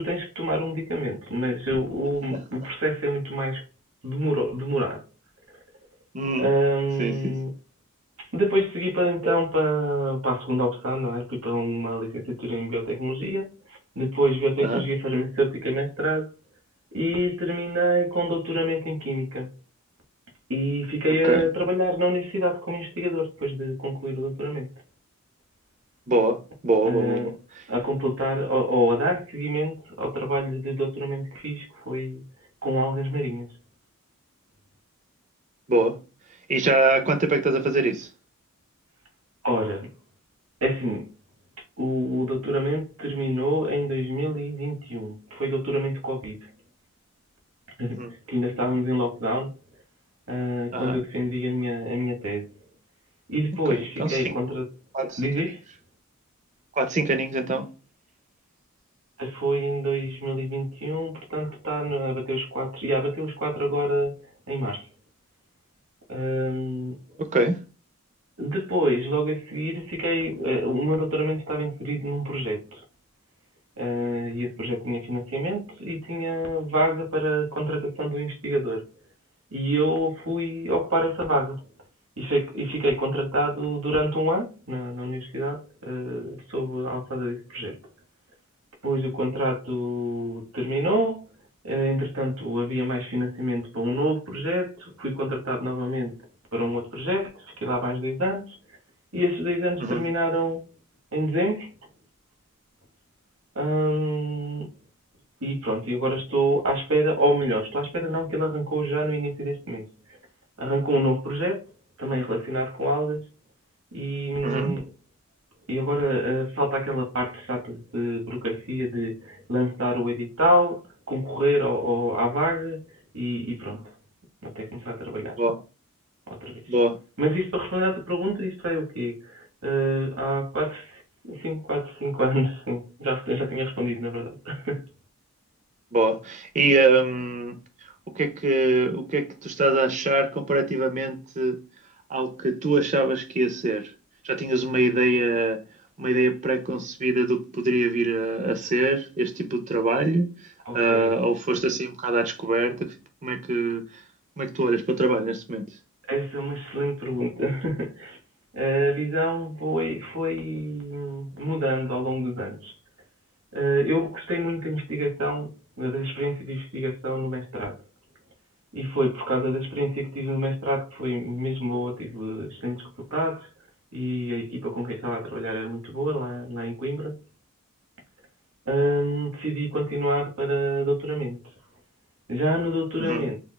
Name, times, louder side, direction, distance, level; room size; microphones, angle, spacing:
voice 1, 0.0-3.6 4.0-5.0 6.4-7.5 8.2-13.5 13.9-16.3 16.9-19.5 20.5-24.7 26.8-27.3 27.7-32.2 32.6-33.5 39.4-39.9 40.6-41.0 41.8-46.4 47.8-48.0 48.3-49.5 50.3-52.5 53.3-54.7 55.2-55.6 59.2-64.2 64.5-64.8 66.1-66.9 68.4-72.8 73.8-78.8 79.5-81.6 82.2-87.8 88.8-91.2 91.6-96.1 96.5-98.5 99.1-100.6 101.1-101.7 103.5-104.7 105.4-109.8 110.6-111.6 112.0-113.3 113.9-114.8 115.7-122.8 123.1-123.8 124.4-125.4 126.4-126.6 127.2-134.8 150.6-151.1 156.1-158.2 158.5-162.7 163.5-167.7 168.7-173.5 173.9-177.1 178.7-181.4 182.3-183.4, equal, 70° right, 1.4 m, -27 dB
voice 2, 6.1-6.5 7.0-7.3 9.2-9.4 14.6-14.8 21.2-21.4 26.1-27.3 35.7-36.0 36.5-38.1 47.9-48.1 50.7-51.0 53.7-54.3 54.9-55.2 56.8-57.7 67.2-67.6 99.8-100.0 114.4-114.7 125.4-125.6 126.7-127.0 135.9-137.6 138.1-141.6 142.1-143.9 144.2-145.6 146.0-150.5 150.7-154.0 154.4-155.6 183.0-183.3, right 2 dB, 35° right, 0.5 m, -24 dB
6.9 x 2.4 x 2.3 m
head